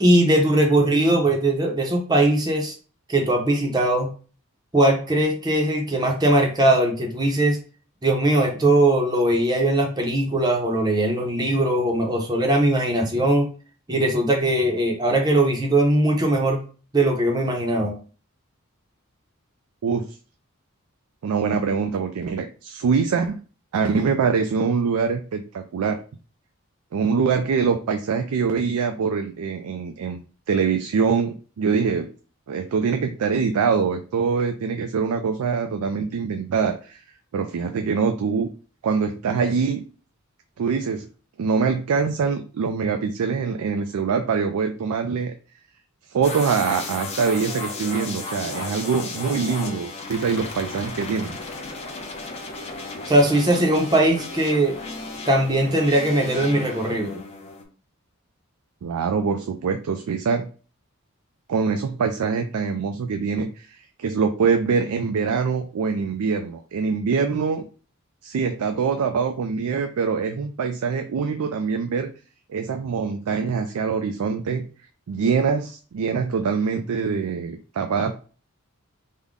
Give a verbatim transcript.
Y de tu recorrido, pues, de, de esos países que tú has visitado, ¿cuál crees que es el que más te ha marcado? El que tú dices, Dios mío, esto lo veía yo en las películas o lo leía en los libros o, me- o solo era mi imaginación y resulta que eh, ahora que lo visito es mucho mejor de lo que yo me imaginaba. Uf, una buena pregunta, porque mira, Suiza a mí me pareció un lugar espectacular. Un lugar que los paisajes que yo veía por el- en, en- en televisión, yo dije, esto tiene que estar editado, esto eh, tiene que ser una cosa totalmente inventada. Pero fíjate que no, tú cuando estás allí, tú dices, no me alcanzan los megapíxeles en, en el celular para yo poder tomarle fotos a, a esta belleza que estoy viendo. O sea, es algo muy lindo, Suiza y los paisajes que tiene. O sea, Suiza sería un país que también tendría que meterlo en mi recorrido. Claro, por supuesto, Suiza con esos paisajes tan hermosos que tiene, que los puedes ver en verano o en invierno. En invierno, sí, está todo tapado con nieve, pero es un paisaje único también ver esas montañas hacia el horizonte llenas, llenas totalmente de tapadas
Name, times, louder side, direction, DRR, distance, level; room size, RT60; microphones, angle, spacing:
voice 1, 0.0-2.7 3.1-4.1 4.7-7.6 8.0-13.5 13.9-16.6 16.9-17.9 53.1-54.8 55.3-57.2, right 1 dB, 20° right, 0 dB, 0.6 m, -20 dB
voice 2, 19.8-20.2 21.2-23.4 23.7-26.0 26.9-30.2 30.5-32.1 32.5-37.0 37.3-38.5 38.8-39.8 40.6-41.1 41.4-45.3 46.1-51.4 58.8-60.5 61.5-67.7 68.2-72.1 72.5-74.6 75.1-78.2, right 5 dB, 85° right, 6 dB, 0.4 m, -24 dB
sound 1, 46.2-57.6, left 3 dB, 30° left, 0.6 m, -34 dB
3.6 x 2.1 x 3.5 m, 0.38 s
head